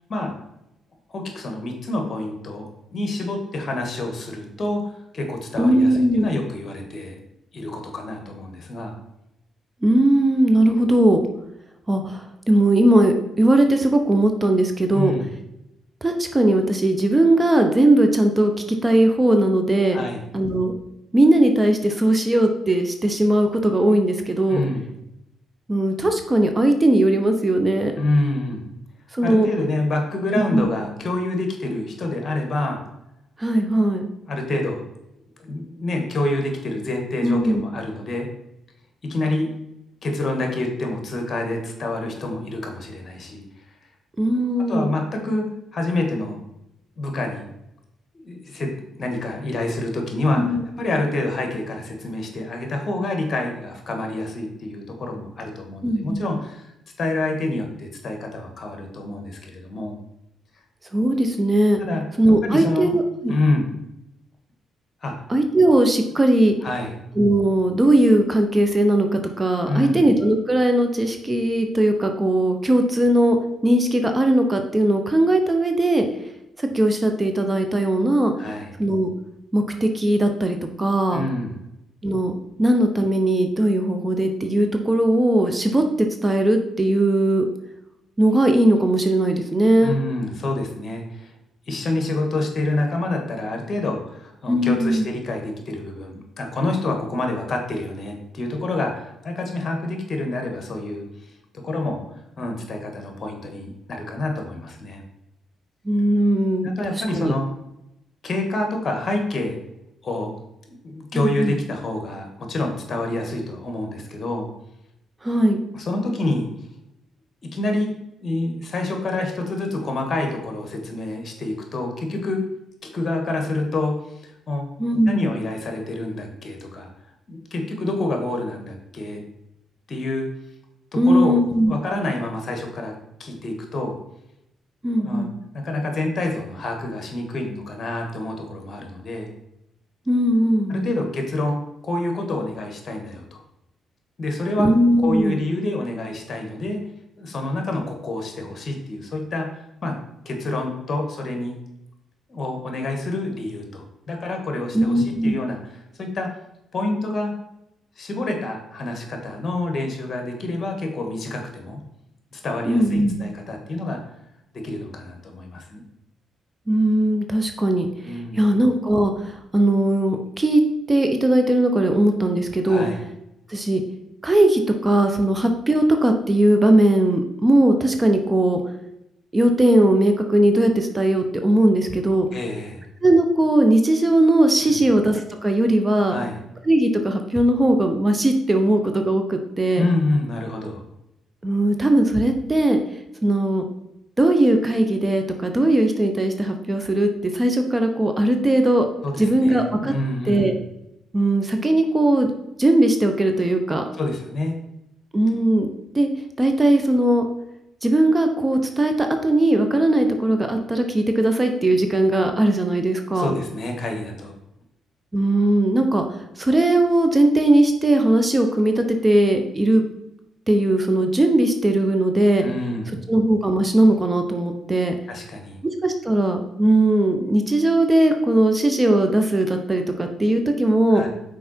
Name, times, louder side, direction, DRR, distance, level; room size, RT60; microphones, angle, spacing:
voice 1, 1.1-4.8 5.1-7.2 7.5-8.9 14.9-15.3 19.9-20.2 24.5-24.9 28.0-28.7 29.2-32.8 34.3-34.8 35.4-38.3 39.0-39.5 40.0-43.4 44.7-45.5 45.7-46.4 47.0-47.5 48.1-48.7 49.0-50.4 50.8-56.7 57.0-59.9 61.8-62.0 62.4-62.9 63.3-63.8 65.0-65.1 66.6-66.9 69.6-70.1 78.4-78.7 81.1-81.6 89.8-91.3 91.7-101.0 101.6-102.0 102.4-105.0 106.6-107.5 108.2-109.6 110.0-110.3 110.7-114.5 115.7-116.5 117.5-117.9 118.2-122.4 122.9-123.9 124.2-124.7 125.1-126.9 127.3-129.2 129.9-130.3 131.0-131.4 131.7-132.9 133.2-133.9 135.0-135.3 135.6-139.3 140.7-143.4 144.2-144.7 145.0-146.8 147.2-149.5 149.8-149.9 150.2-151.6 152.3-155.6 156.0-156.3 156.7-157.3 158.0-161.8 162.3-164.0 164.6-165.8 168.0-168.4 172.7-173.0 182.3-182.8 184.6-184.8 186.1-186.3 189.8-190.8 199.0-200.5 204.0-204.6 213.1-214.3 222.4-223.0 225.1-225.6 230.9-231.1, left 2 dB, 45° left, 3 dB, 1.7 m, -27 dB
voice 2, 5.6-6.3 9.8-11.2 11.9-15.1 16.0-20.0 20.3-20.7 21.1-24.6 25.7-28.0 29.1-29.5 30.3-30.7 33.4-34.1 37.2-37.6 44.2-44.9 50.4-50.6 55.8-56.2 60.9-61.8 62.2-63.3 65.3-66.5 67.2-73.4 73.6-76.1 76.6-78.3 78.8-79.1 79.5-81.2 82.0-87.5 88.2-89.9 94.5-95.1 105.8-107.3 111.1-111.6 115.2-115.6 124.8-125.3 131.0-131.8 134.8-135.3 140.1-140.9 144.6-145.4 154.7-155.4 162.7-163.2 166.7-167.9 168.3-170.6 170.9-172.9 173.5-173.8 174.2-178.6 179.3-182.3 183.0-186.2 186.7-189.8 191.4-192.8 193.2-193.7 194.2-198.9 199.2-199.9 200.3-200.5 201.1-202.3 202.6-203.8 205.1-205.7 205.9-206.1 206.4-207.2 207.8-213.3 215.1-219.8 220.5-222.4 223.1-224.9 225.8-231.0, right 1 dB, 25° right, 6 dB, 0.9 m, -19 dB
5.8 x 4.9 x 4.5 m, 0.84 s
supercardioid pair, 70°, 0 cm